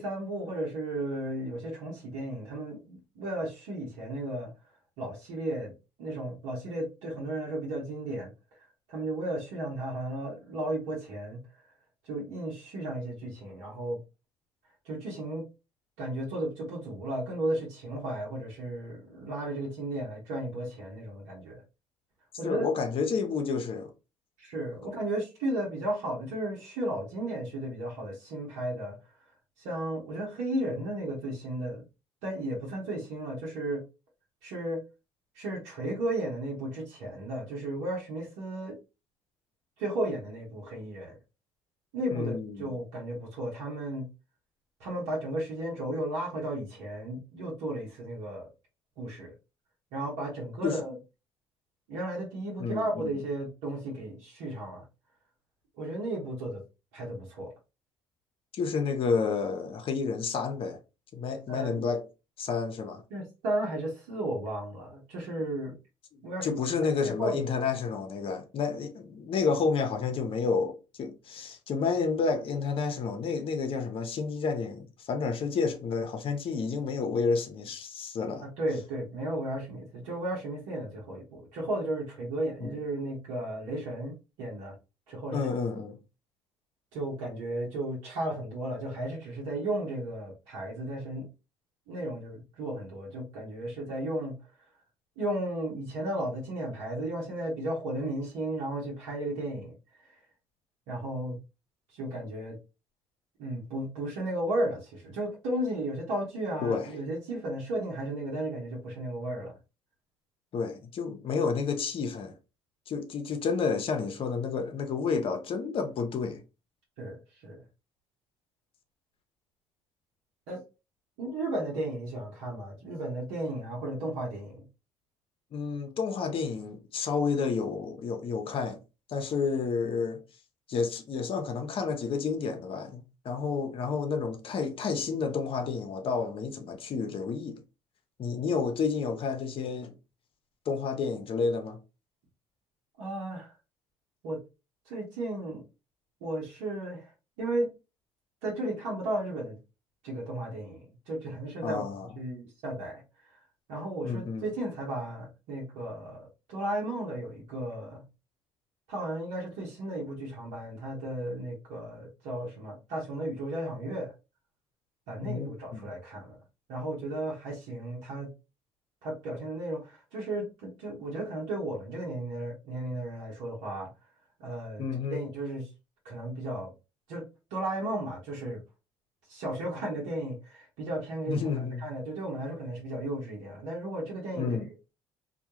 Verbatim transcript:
三部或者是有些重启电影，他们为了续以前那个老系列，那种老系列对很多人来说比较经典，他们就为了续上它，好像捞一波钱，就硬续上一些剧情，然后就剧情感觉做的就不足了，更多的是情怀或者是拉着这个经典来赚一波钱那种的感觉。我觉得我感觉这一部就是。是我感觉续的比较好的就是续老经典续的比较好的新拍的，像我觉得黑衣人的那个最新的，但也不算最新了，就是是是锤哥演的那部之前的，就是威尔史密斯最后演的那部黑衣人，那部的就感觉不错，他们他们把整个时间轴又拉回到以前，又做了一次那个故事，然后把整个的。原来的第一部、第二部的一些东西给续上了，我觉得那一部做的拍的不错。就是那个黑衣人三呗，就 Man Man in Black 三是吗？是三还是四我忘了，就是就不是那个什么 International 那个，那那个后面好像就没有，就就 Man in Black International 那那个叫什么星际战警反转世界什么的，好像就已经没有威尔史密斯。啊，对对，没有威尔史密斯，就是威尔史密斯演的最后一部，之后的就是锤哥演的，就是那个雷神演的，之后的那个，就感觉就差了很多了，就还是只是在用这个牌子，但是内容就弱很多，就感觉是在用用以前的老的经典牌子，用现在比较火的明星，然后去拍这个电影，然后就感觉。嗯，不不是那个味儿了，其实就东西有些道具啊，有些基本的设定还是那个，但是感觉就不是那个味儿了。对，就没有那个气氛，就就就真的像你说的那个那个味道真的不对。是是。嗯，日本的电影你喜欢看吗？日本的电影啊，或者动画电影？嗯，动画电影稍微的有有有看，但是也也算可能看了几个经典的吧。然后，然后那种太太新的动画电影，我倒没怎么去留意。你你有最近有看这些动画电影之类的吗？啊、呃，我最近我是因为在这里看不到日本的这个动画电影，就只能是在网上去下载。啊、然后我是最近才把那个哆啦 A 梦的有一个。它好像应该是最新的一部剧场版，它的那个叫什么《大雄的宇宙交响乐》，把那一部找出来看了，然后觉得还行，它它表现的内容就是就我觉得可能对我们这个年龄的年龄的人来说的话，呃，电影就是可能比较就哆啦 A 梦嘛，就是小学馆的电影，比较偏给小孩子看的，就对我们来说可能是比较幼稚一点了。但是如果这个电影给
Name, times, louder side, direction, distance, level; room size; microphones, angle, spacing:
voice 1, 0.0-4.5 5.0-5.7 6.0-11.4 12.1-14.0 14.8-15.5 16.0-21.6 22.4-22.7 24.4-29.0 29.6-31.8 32.2-33.8 34.4-34.8 35.3-38.8 39.8-41.2 41.9-44.1 44.8-48.5 49.0-49.3 49.9-50.9 51.9-54.8 55.8-56.6 56.9-57.5 61.5-61.8 63.1-65.7 66.2-66.6 67.0-67.4 78.4-84.7 85.1-85.4 86.9-91.3 91.9-94.4 95.2-99.8 100.9-101.4 101.9-102.6 103.4-109.5 117.0-117.2 117.4-117.6 120.5-120.6 121.2-124.6 143.0-143.5 144.2-144.4 144.9-145.6 146.2-147.1 147.4-147.7 148.4-149.6 150.0-151.8 152.2-153.0 153.7-158.0 158.9-164.1 165.1-166.4 166.7-168.3 169.0-173.9 174.4-175.7 176.0-176.7 177.1-177.2 177.5-178.6 179.3-184.6, right 1 dB, 80° right, 0.8 m, -34 dB
voice 2, 22.4-23.9 42.1-42.7 50.6-50.8 52.6-53.2 58.5-60.8 61.1-62.0 62.4-63.0 66.4-78.5 82.6-82.7 85.3-86.0 106.6-106.9 110.5-112.3 112.9-116.4 125.5-128.8 129.1-130.2 130.7-137.6 138.2-139.9 140.7-141.8 151.6-152.1 154.0-154.5 165.2-165.9 174.8-175.2 181.3-181.9 184.4-184.7, left 5 dB, 50° left, 0.6 m, -30 dB
2.3 x 2.1 x 2.8 m
hypercardioid pair, 65°, 11 cm